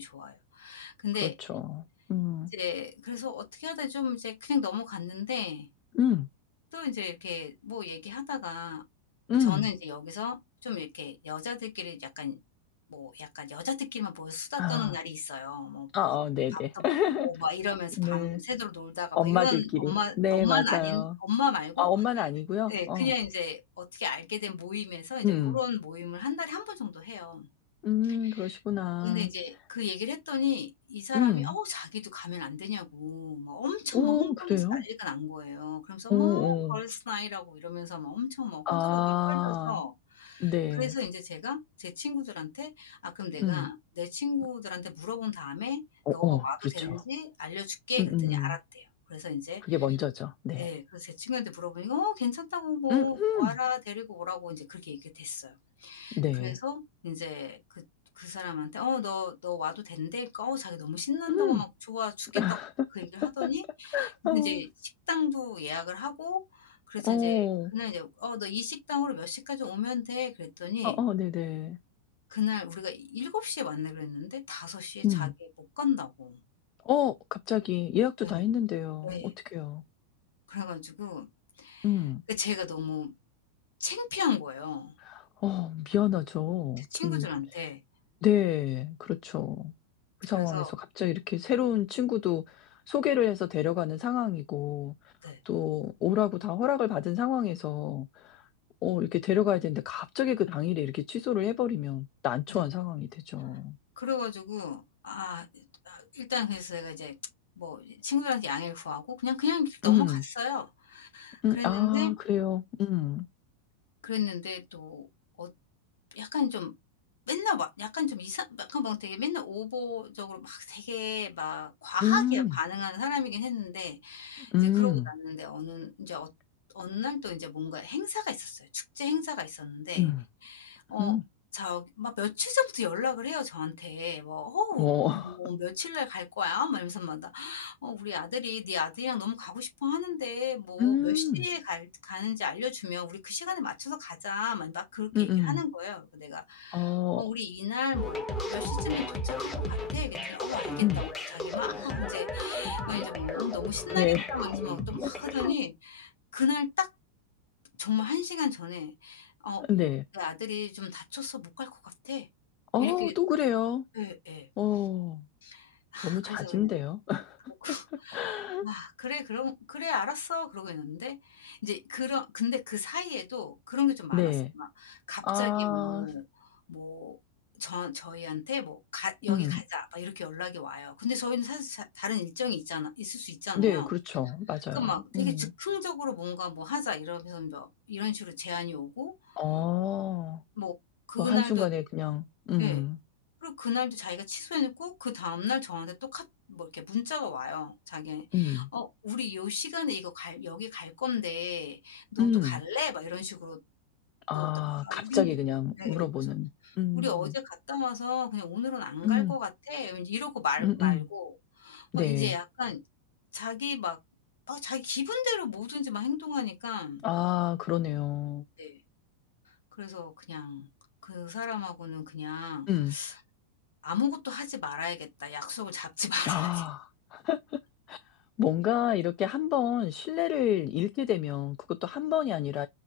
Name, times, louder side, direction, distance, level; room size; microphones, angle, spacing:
voice 1, 0.0-1.3 2.5-5.7 6.7-8.8 9.4-10.4 10.6-12.4 12.9-15.9 16.5-16.8 17.2-21.9 22.2-22.3 22.7-27.5 28.2-28.6 29.0-45.8 46.1-48.8 49.1-49.6 50.6-55.5 55.8-57.8 58.2-62.4 62.9-64.7 65.1-67.5 67.7-71.0 72.3-75.3 75.8-76.4 78.2-78.4 79.0-79.3 80.5-81.3 81.6-81.9 82.4-83.1 83.8-84.9 86.8-87.8 90.3-90.7 95.2-95.4 102.5-102.7 103.4-103.6 104.0-107.1 107.6-112.1 114.0-115.1 115.4-115.5 116.1-116.7 117.3-126.3 126.7-130.1 130.4-131.2 131.5-156.9 157.8-159.6 160.1-161.7 162.0-162.3 162.8-163.1 163.9-164.5 165.4-166.7 167.6-176.2 176.7-177.2 177.6-183.9 184.7-189.6 190.6-190.7 191.1-191.7 192.6-192.8 193.4-196.2 196.5-203.6 204.3-204.5 204.8-205.3 205.8-206.1 206.6-211.3 211.6-212.8 213.3-214.0 214.5-217.0 218.6-218.8 219.8-220.7 221.0-223.1 223.8-226.6, left 8 dB, 65° left, 1.0 m, -34 dB
voice 2, 1.2-2.5 5.9-6.3 9.3-9.7 14.6-15.0 15.9-17.3 18.0-18.4 19.2-21.2 21.8-23.1 25.2-25.6 27.8-29.3 31.1-31.6 33.9-34.8 36.1-36.8 38.7-39.8 40.4-40.9 43.4-43.7 46.1-47.0 48.0-48.6 49.6-50.7 52.9-53.6 56.1-56.6 61.3-61.6 62.3-62.7 63.2-63.3 63.9-64.6 67.0-67.7 70.8-71.8 75.0-75.3 76.9-79.2 79.5-79.8 81.8-82.2 85.0-87.3 88.2-89.7 90.2-95.1 95.4-98.5 98.8-103.8 109.8-110.2 111.4-113.3 122.0-122.5 124.5-125.1 130.0-130.2 131.0-131.2 134.8-135.4 140.8-141.4 145.1-145.6 146.7-147.2 150.8-151.0 153.9-154.3 155.0-155.5 159.7-160.0 162.7-163.8 164.6-165.3 166.0-167.4 167.7-167.8 168.1-168.6 174.1-174.5 175.2-176.1 179.3-179.6 183.6-185.5 189.4-190.4 191.2-193.0 198.3-198.7 202.2-202.6 204.3-206.5 206.8-207.3 209.0-209.4 210.6-211.0 211.9-212.3 217.0-218.4 222.7-223.0 226.3-227.6 227.9-228.0 228.4-232.7, left 13 dB, 35° left, 0.3 m, -28 dB
sound 1, 147.9-155.5, left 1 dB, 15° left, 0.8 m, -35 dB
5.4 x 2.1 x 2.7 m
figure-of-eight pair, 90°, 0 cm